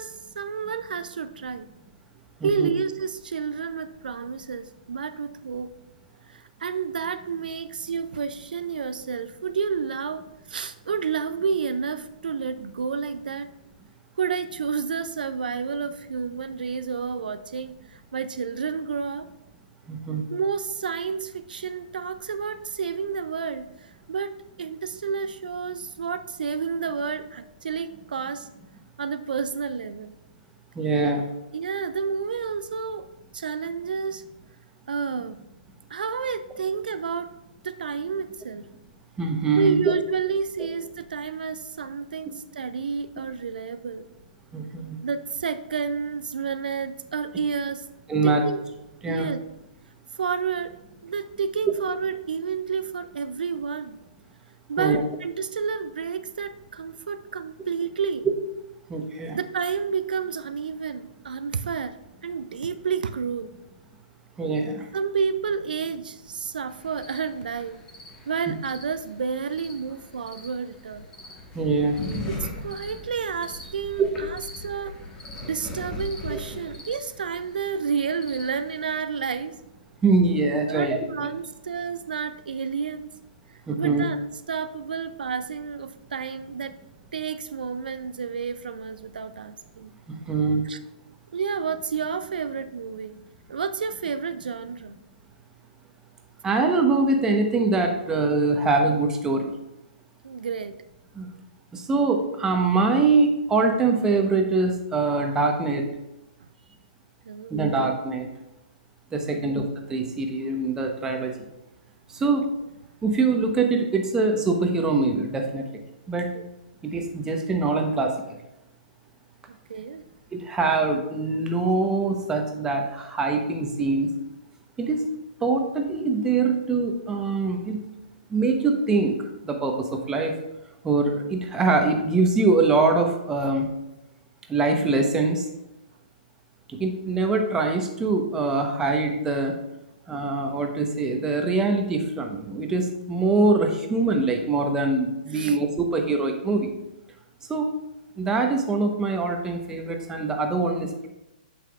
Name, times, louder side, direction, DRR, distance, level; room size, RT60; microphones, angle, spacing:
voice 1, 0.0-1.7 2.4-5.7 6.3-13.5 14.2-19.3 20.3-28.5 29.0-30.1 31.5-33.1 33.3-34.2 34.9-35.4 35.9-37.3 37.6-38.7 39.5-44.1 45.0-47.9 48.2-48.6 49.0-49.4 50.2-50.8 51.0-54.0 54.7-58.3 59.3-62.0 62.2-63.5 64.9-67.8 68.3-71.1 72.3-74.9 75.4-79.6 80.7-83.1 83.5-84.2 84.5-86.8 87.1-89.9 90.6-90.8 91.3-93.2 93.5-95.0 100.2-100.8 107.3-107.6 109.1-109.6 112.2-112.3 116.3-116.4 119.5-120.0 145.3-145.5, right 6 dB, 80° right, 11 dB, 0.3 m, -30 dB
voice 2, 19.9-20.3 30.7-31.2 39.2-39.9 44.5-45.0 48.1-48.4 49.0-49.3 54.8-55.0 58.9-59.4 64.4-64.9 71.5-72.0 74.0-74.1 76.3-76.4 80.0-81.3 83.7-84.1 90.1-90.7 96.4-99.6 101.1-101.3 101.7-105.9 107.5-108.3 109.1-109.6 109.9-111.3 112.1-112.5 113.0-115.8 116.1-116.3 116.8-118.2 120.3-124.1 124.8-125.1 125.4-127.8 128.3-130.4 130.8-133.7 134.5-135.5 136.7-139.6 140.1-146.7 147.5-147.7 148.2-151.1, right 3 dB, 15° right, 3 dB, 0.9 m, -23 dB
sound 1, 66.7-78.9, left 2 dB, 15° left, 1.2 m, -40 dB
8.2 x 6.0 x 2.4 m, 0.92 s
hypercardioid pair, 130°, 5 cm